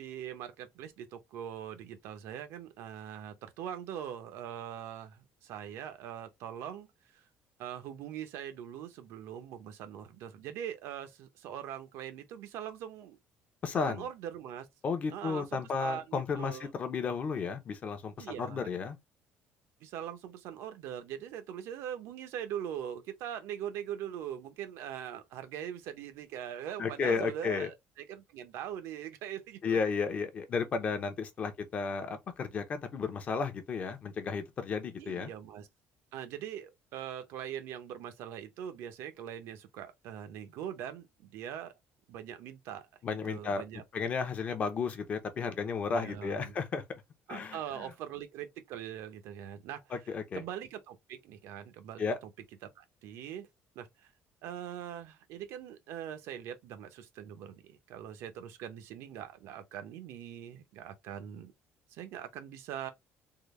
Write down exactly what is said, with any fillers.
Di marketplace di toko digital saya kan, eee, tertuang tuh, eee, saya, eee, tolong, eee, hubungi saya dulu sebelum memesan order. Jadi, eee, se seorang klien itu bisa langsung pesan Pesan? order, Mas. Oh Heeh, gitu, langsung tanpa pesan gitu. konfirmasi terlebih dahulu ya, bisa langsung pesan order Iya. ya? Bisa langsung pesan order. Jadi saya tulisnya, eee, hubungi saya dulu, kita nego-nego dulu, mungkin, eee, harganya bisa di ini kan, eee, Oke padahal oke. sebenarnya saya kan pengen tahu nih kayak Iya gimana. iya iya iya, daripada nanti setelah kita, apa, kerjakan tapi bermasalah gitu ya, mencegah itu terjadi gitu ya? Iya, Mas. Nah jadi, eee, klien yang bermasalah itu biasanya klien yang suka, eee, nego dan dia banyak minta Banyak gitu, minta, banyak pengennya hasilnya bagus gitu ya, tapi harganya murah gitu ya? Iya. Heeh, overly critical ya gitu kan. Nah, Oke oke. kembali ke topik nih kan, kembali ke Iya. topik kita tadi. Nah, eee, ini kan, eee, saya lihat udah nggak sustainable nih, kalau saya teruskan di sini nggak nggak akan ini, nggak akan saya nggak akan bisa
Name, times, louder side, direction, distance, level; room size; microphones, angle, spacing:
voice 1, 0.0-6.9 7.1-7.3 7.6-13.2 13.8-14.7 15.1-16.7 18.2-18.8 19.8-29.8 35.0-35.7 36.1-41.7 42.1-42.9 43.2-43.8 45.9-46.5 47.3-49.8 50.3-52.1 52.6-53.5 53.8-54.1 54.4-61.5 61.9-62.9, right 10 dB, 70° right, 0.7 m, -42 dB
voice 2, 13.6-14.0 14.8-19.0 26.8-27.7 29.6-35.3 43.0-43.6 43.9-46.8 47.3-47.9 49.9-50.4 52.0-52.2, left 5 dB, 30° left, 0.6 m, -33 dB
3.7 x 2.2 x 3.2 m
cardioid pair, 175°, 5 cm